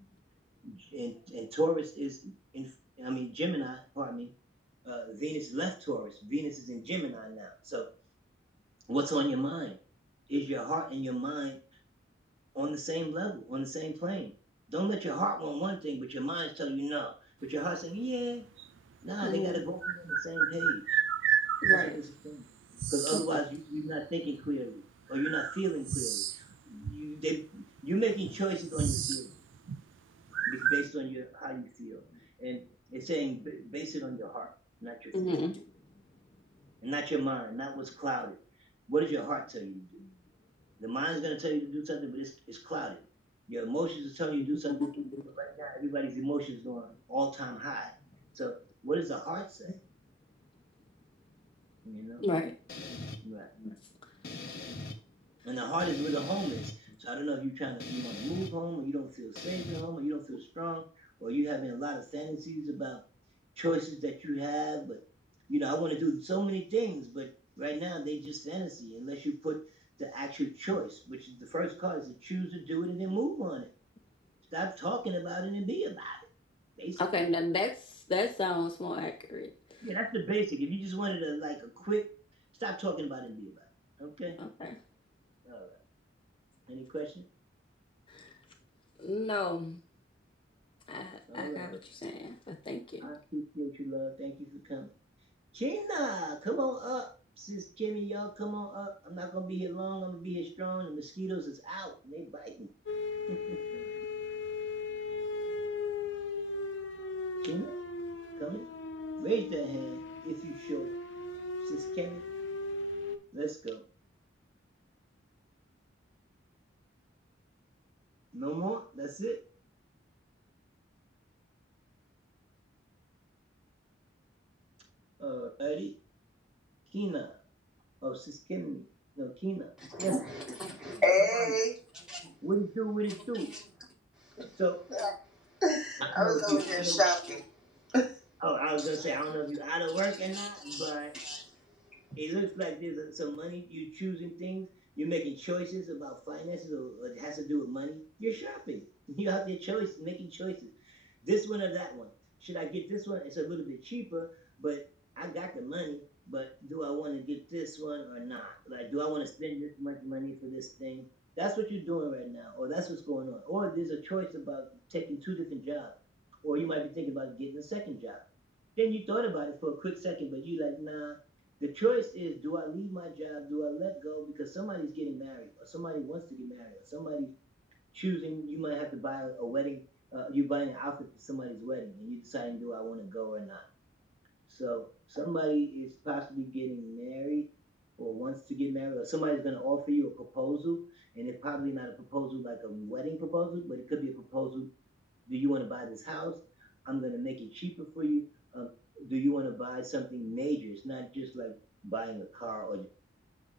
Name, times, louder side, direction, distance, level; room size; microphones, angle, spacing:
voice 1, 0.6-2.7 3.0-4.3 4.8-7.8 8.9-9.7 10.3-11.6 12.5-14.3 14.7-17.1 17.4-18.4 19.0-20.8 21.7-22.4 22.9-24.8 25.1-29.3 30.5-32.0 32.4-32.6 32.9-34.5 34.8-35.4 36.8-38.3 38.9-40.0 40.8-43.0 43.5-44.9 45.3-47.9 48.3-48.5 48.8-49.7 51.8-52.2 53.2-53.5 55.4-63.0 63.6-65.0 65.5-67.3 67.6-69.6 70.0-73.7 74.5-76.2 76.8-77.0 79.8-82.0 82.6-83.5 84.0-84.3 85.4-85.7 86.7-87.2 91.3-91.7 93.0-94.9 95.5-97.1 97.4-102.7 103.3-103.9 107.4-107.7 108.4-108.7 109.2-110.9 111.6-112.2 113.3-113.8 118.3-119.4 125.2-125.9 126.9-127.3 128.0-128.8 129.2-129.7 130.0-130.1 130.9-131.0 131.3-131.5 132.4-133.5 134.6-134.8 136.0-137.0 138.4-141.1 142.2-144.7 145.0-148.8 149.2-151.0 151.2-152.1 152.4-154.3 154.6-154.8 155.2-156.0 156.3-161.0 161.4-165.9 166.4-168.2 168.8-171.1 171.6-177.3 177.9-179.8 180.1-183.6 184.5-184.8 185.1-187.4 188.0-190.8 191.1-194.7 195.3-196.3 196.8-198.2 198.5-198.7 199.0-201.5 201.8-202.9, right 2 dB, 30° right, 1.6 m, -35 dB
sound 1, 18.6-18.7 19.8-21.9 22.8-23.3 24.4-24.5 25.1-26.5 26.8-27.0 27.8-27.9 28.2-29.3 29.5-29.8 30.3-30.9, right 9 dB, 80° right, 0.4 m, -30 dB
voice 2, 19.2-19.6 21.6-22.0 23.1-23.4 35.1-35.7 40.0-40.1 44.7-45.1 52.2-52.5 53.6-53.8 77.0-79.9 84.4-84.8 88.1-88.4 89.0-89.8 90.9-93.1, left 2 dB, 25° left, 0.6 m, -34 dB
sound 2, 52.7-53.2 54.2-55.0 55.8-56.7 57.8-58.5 59.4-59.8, left 2 dB, 50° left, 1.2 m, -41 dB
sound 3, 102.9-113.2, left 3 dB, 75° left, 0.9 m, -37 dB
voice 3, 129.9-132.3 133.5-133.6 134.4-134.5 134.9-135.1 135.6-137.4 137.9-138.1 138.8-138.9 140.3-141.4, equal, 5° right, 2.7 m, -30 dB
9.3 x 6.5 x 2.5 m
head